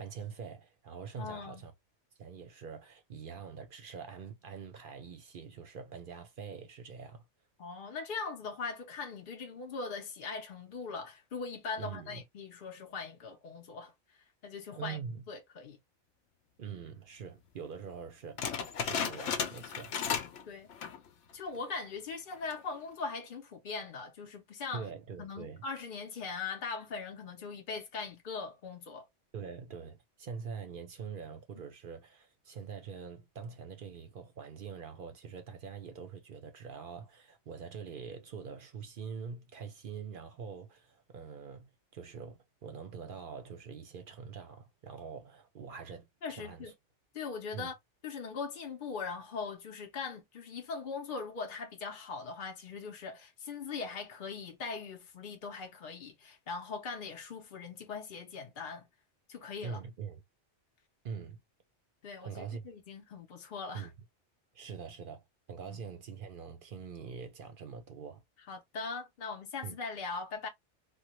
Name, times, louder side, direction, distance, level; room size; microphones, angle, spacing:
voice 1, 0.0-1.7 2.2-7.2 11.8-12.2 14.8-15.2 16.6-18.5 18.8-19.9 24.7-25.6 29.3-46.7 47.5-47.7 59.6-60.2 61.0-61.4 62.2-62.7 63.7-63.9 64.5-65.2 65.5-68.2 69.6-69.8, right 6 dB, 55° right, 0.7 m, -44 dB
voice 2, 1.2-1.6 7.6-13.9 14.4-15.0 15.3-15.8 20.5-20.7 21.3-24.9 25.2-29.1 31.5-31.6 46.2-46.7 47.1-47.7 48.0-58.9 59.3-59.8 62.0-63.9 65.6-65.8 68.5-70.5, left 4 dB, 55° left, 0.8 m, -40 dB
sound 1, 18.4-20.4 20.7-21.1 21.6-21.7 22.3-22.7, left 7 dB, 80° left, 1.0 m, -34 dB
3.0 x 2.2 x 2.9 m
omnidirectional pair, 1.2 m